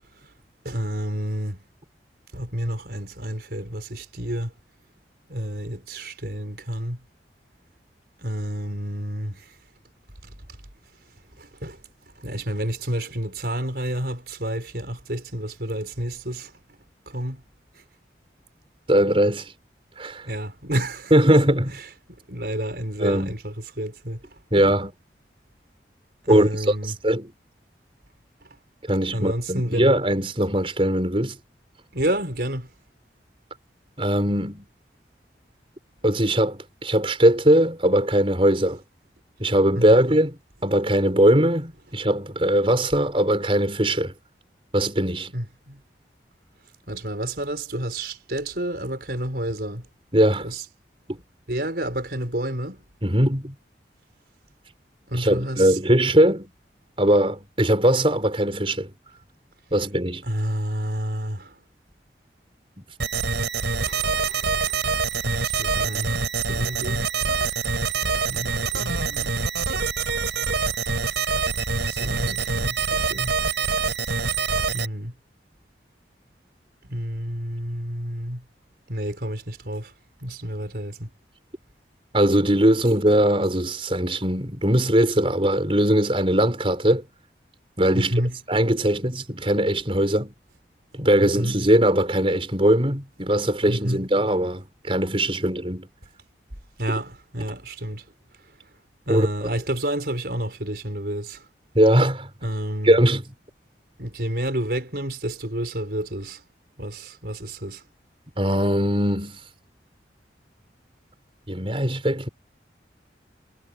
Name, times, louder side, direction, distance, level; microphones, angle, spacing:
voice 1, 0.6-1.6 2.3-4.5 5.3-7.0 8.2-9.6 10.2-10.6 11.4-11.8 12.2-16.5 17.1-17.4 20.3-21.4 21.7-24.4 26.2-27.0 29.1-29.9 31.9-32.7 39.7-40.1 45.3-45.8 46.9-49.9 50.4-50.6 51.5-52.8 55.1-55.8 60.2-61.6 63.8-64.8 65.2-67.1 68.1-69.4 71.7-73.4 74.7-75.1 76.9-78.4 78.9-79.9 80.2-81.1 87.9-88.4 91.2-91.5 93.7-94.0 96.8-98.1 99.1-101.4 102.4-103.0 104.0-106.4 106.8-107.8, right 1 dB, 60° right, 5.8 m, -30 dB
voice 2, 18.9-19.5 20.0-20.3 21.1-21.7 23.0-23.3 24.5-24.9 26.3-26.8 27.0-27.3 28.9-31.4 34.0-34.6 36.0-38.8 39.4-40.3 40.6-44.1 44.7-45.3 50.1-50.5 53.0-53.5 55.1-56.5 57.0-58.9 59.7-60.2 82.1-87.0 87.8-88.1 88.5-90.3 90.9-95.9 99.1-99.3 101.7-102.3 102.8-103.2 108.4-109.4 111.5-112.3, right 1 dB, 30° right, 5.5 m, -20 dB
sound 1, 63.0-74.9, right 5 dB, 90° right, 5.2 m, -25 dB
head